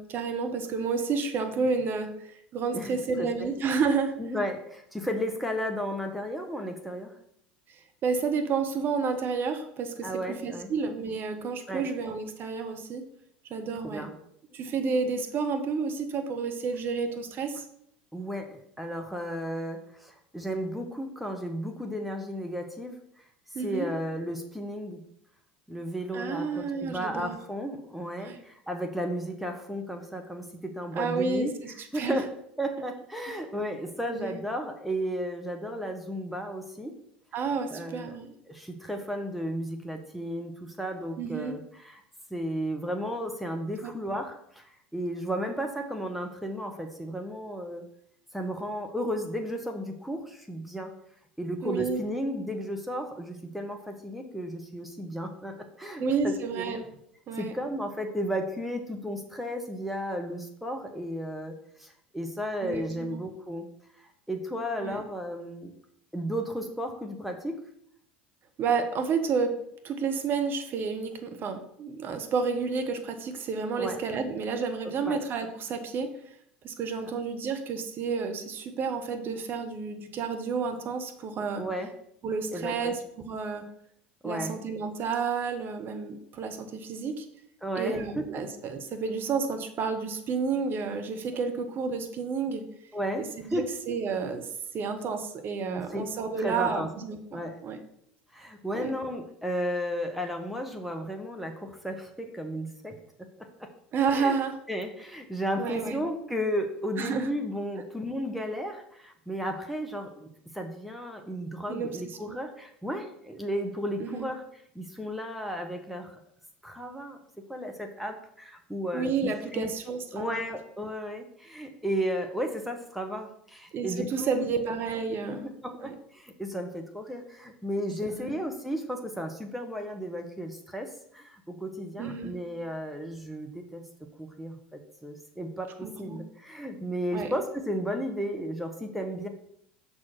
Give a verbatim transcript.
carrément, parce que moi aussi, je suis un peu une, heu, grande stressée de la vie. Stressée? Ouais. Tu fais de l'escalade en intérieur ou en extérieur? Bah, ça dépend, souvent en intérieur parce que Ah c'est plus ouais? Ouais. facile, mais heu, quand je peux, je Ouais. vais en extérieur aussi. J'adore, Trop ouais. bien. Tu fais des des sports un peu aussi, toi, pour essayer de gérer ton stress? Ouais, alors, heu, j'aime beaucoup quand j'ai beaucoup d'énergie négative, Mmh c'est, mh. heu, le spinning, le vélo là, quand tu Ah! vas à J'adore. fond, ouais, avec la musique à fond comme ça, comme si tu étais en boîte Ah de oui, nuit. c'est super. Ouais, ça Ouais. j'adore et heu, j'adore la zumba aussi. Ah! Heu, Super. je suis très fan de musique latine, tout ça, donc Mmh heu, mh. c'est vraiment c'est un Top. défouloir et je vois même pas ça comme un entraînement, en fait. C'est vraiment, heu, ça me rend heureuse. Dès que je sors du cours, je suis bien et le cours de Oui. spinning, dès que je sors, je suis tellement fatiguée que je suis aussi bien Oui, parce c'est que vrai. c'est Ouais. comme, en fait, évacuer tout ton stress via le sport et heu et ça, heu, j'aime Exactement. beaucoup et toi Ouais. alors, hem, d'autres sports que tu pratiques? Bah, en fait, heu, toutes les semaines, je fais uniquem enfin, un sport régulier que je pratique, c'est vraiment Ouais. l'escalade, mais là, j'aimerais bien me Ouais. mettre à la course à pied parce que j'ai Ah. entendu dire que c'est, heu, c'est super, en fait, de faire du du cardio intense pour, heu, Ouais, pour le stress, évacuation. pour, heu, la Ouais. santé mentale, heu, même pour la santé physique et heu, Ouais. bah, ça ça fait du sens quand tu parles du spinning, heu, j'ai fait quelques cours de spinning et Ouais. c'est vrai que c'est, heu, c'est intense et heu, on C'est sort de très là intense, bien, quoi. ouais. Ouais. Ouais, Ouais. non, heu, alors moi, je vois vraiment la course à pied comme une secte et j'ai Ouais, ouais. l'impression qu'au début, bon, tout le monde galère, mais après, genre, ça devient une Une drogue. Les obsession. coureurs ouais, les pour les Mmh mh. coureurs, ils sont là avec leur Strava, c'est quoi là, cette app où, heu, Oui, tu fais l'application ouais, Strava. ouais, ouais et heu, ouais, c'est ça, Strava Et et ils sont du tous coup habillés pareil, heu, ouais. et ça me fait trop rire. Mais j'ai Mmh essayé mh. aussi, je pense que c'est un super moyen d'évacuer le stress au quotidien, Mmh mh. mais heu, je déteste courir, en fait, ce c'est pas Je possible. comprends. Mais je pense Ouais. que c'est une bonne idée, genre si tu aimes bien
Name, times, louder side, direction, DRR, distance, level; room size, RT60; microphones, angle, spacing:
voice 1, 0.0-4.1 8.0-13.0 13.5-14.0 14.5-17.6 23.5-23.9 26.1-27.4 28.2-28.4 30.9-32.2 34.1-34.4 37.3-38.3 41.2-41.5 43.8-43.9 51.6-52.0 56.0-56.8 57.3-57.5 62.6-63.2 64.8-65.0 68.6-69.6 69.8-76.1 76.6-81.7 82.2-83.6 84.2-87.2 87.7-92.6 93.2-94.5 94.7-97.8 98.7-98.9 103.9-104.6 105.6-106.0 107.0-107.3 111.7-112.4 114.0-114.3 118.9-120.4 123.7-125.4 125.8-125.9 128.0-128.3 132.0-132.4 135.8-136.2 137.1-137.3, right 5 dB, 40° right, 7 dB, 1.1 m, -30 dB
voice 2, 2.7-3.6 4.2-7.1 10.0-10.7 11.7-11.9 13.8-14.1 18.1-22.9 23.6-25.0 25.7-31.5 31.9-32.3 32.6-36.9 37.7-38.2 38.5-42.0 42.3-47.9 48.3-50.9 51.4-56.8 57.4-61.5 61.8-63.7 64.0-65.7 66.1-67.6 73.8-74.0 74.8-75.2 81.5-81.9 82.5-82.9 84.2-84.5 87.6-88.2 92.9-93.7 95.9-96.0 96.4-96.9 97.3-97.6 98.3-103.3 103.6-103.7 104.1-104.4 104.7-110.3 110.5-114.4 114.7-116.2 116.6-117.2 117.5-119.1 119.5-119.7 120.1-124.5 125.6-133.8 134.2-139.3, equal, ahead, 3 dB, 1.1 m, -34 dB
6.2 x 4.5 x 5.8 m, 0.71 s
hypercardioid pair, 75°, 5 cm